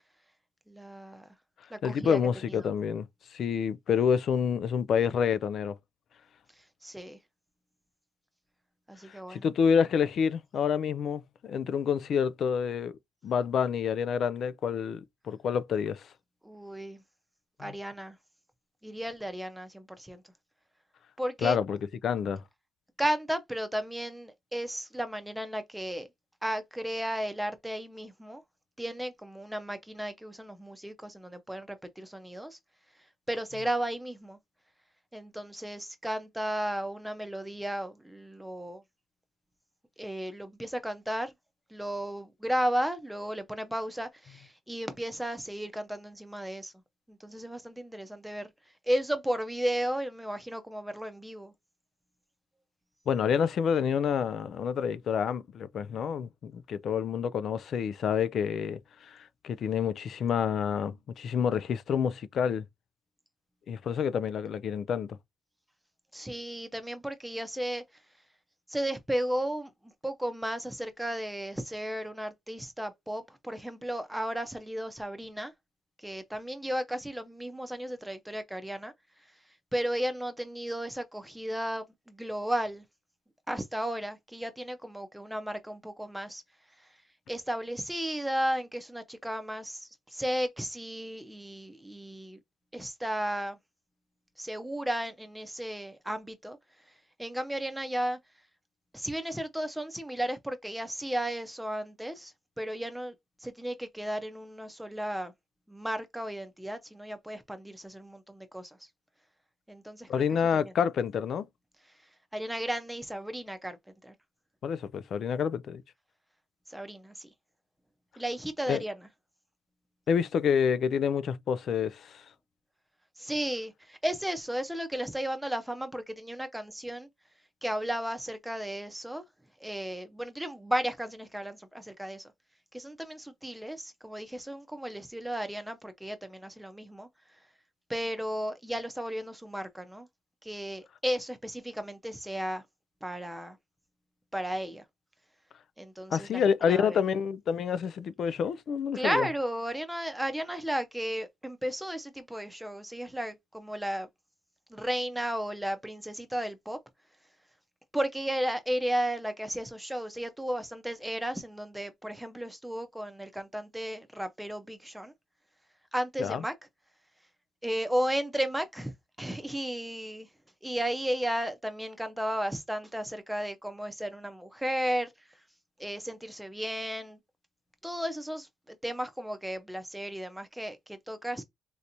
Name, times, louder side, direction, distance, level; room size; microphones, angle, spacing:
voice 1, 0.7-1.3 1.7-2.2 2.5-2.7 6.8-7.2 8.9-9.5 16.4-17.0 17.6-18.2 18.8-20.2 21.2-21.6 23.0-26.1 26.4-28.4 28.8-32.6 33.3-34.4 35.1-38.8 40.0-41.3 41.7-46.7 47.1-48.5 48.9-51.5 66.1-67.8 68.7-75.5 76.0-78.9 79.7-82.8 83.5-86.4 87.3-92.4 92.7-93.6 94.4-96.6 97.2-98.2 98.9-103.1 103.4-105.3 105.7-108.8 109.7-110.7 112.3-114.1 116.7-117.3 118.2-119.0 123.2-127.1 127.6-129.2 129.6-132.2 132.7-137.1 137.9-140.1 140.4-142.6 143.0-143.6 144.3-144.8 145.8-147.0 148.9-154.1 154.7-156.8 157.9-165.1 165.9-166.5 167.6-170.3 170.6-175.1 175.8-177.2 177.8-181.4, equal, 5° right, 0.6 m, -34 dB
voice 2, 1.8-3.1 3.3-5.8 9.1-13.0 13.2-16.0 17.6-17.7 21.4-21.8 22.0-22.4 53.1-62.6 63.7-65.2 110.1-111.5 114.6-115.8 118.7-118.8 120.1-122.2 146.1-149.3 166.2-166.4, left 7 dB, 65° left, 0.3 m, -28 dB
3.3 x 2.8 x 2.6 m
cardioid pair, 90°, 0 cm